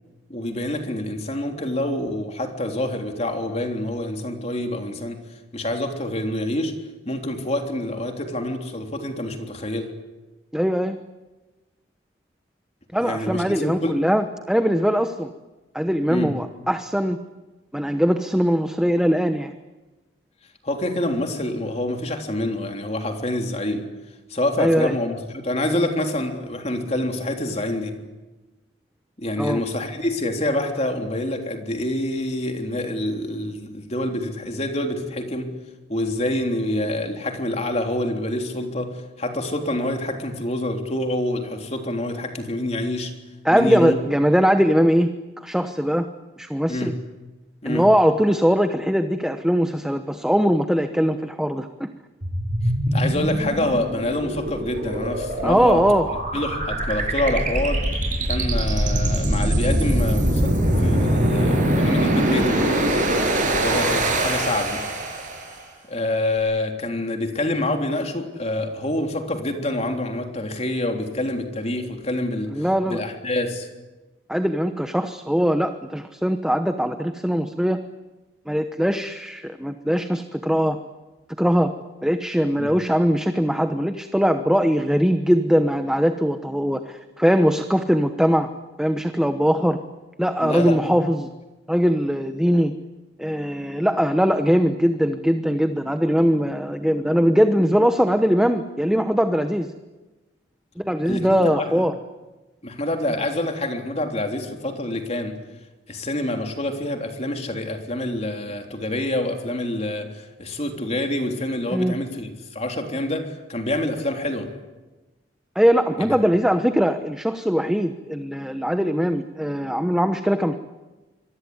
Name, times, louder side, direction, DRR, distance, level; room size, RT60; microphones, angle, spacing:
voice 1, 0.3-5.2 5.5-6.7 7.1-9.9 13.0-13.9 16.1-16.3 20.6-23.8 24.3-27.9 29.2-35.5 35.9-43.1 43.5-44.0 46.7-46.9 47.6-47.9 52.9-55.8 56.3-57.8 58.3-62.6 63.5-64.8 65.9-73.7 82.6-82.7 90.4-90.9 101.0-101.8 102.6-105.3 105.9-114.5, left 1 dB, 35° left, 4 dB, 3.6 m, -26 dB
voice 2, 10.5-11.0 12.9-15.3 15.7-17.2 17.7-19.5 24.6-24.9 29.4-29.6 43.4-45.1 45.4-46.1 46.4-46.9 47.6-51.9 55.4-56.1 72.5-73.0 74.3-77.8 78.5-80.8 81.4-81.7 82.0-88.5 88.8-89.8 90.2-91.3 91.7-92.7 93.2-99.7 100.8-101.9 111.7-111.9 115.5-120.6, equal, 5° right, 8 dB, 1.0 m, -21 dB
sound 1, 52.2-65.6, right 1 dB, 45° right, 8.0 m, -23 dB
26.5 x 22.5 x 9.7 m, 1.1 s
head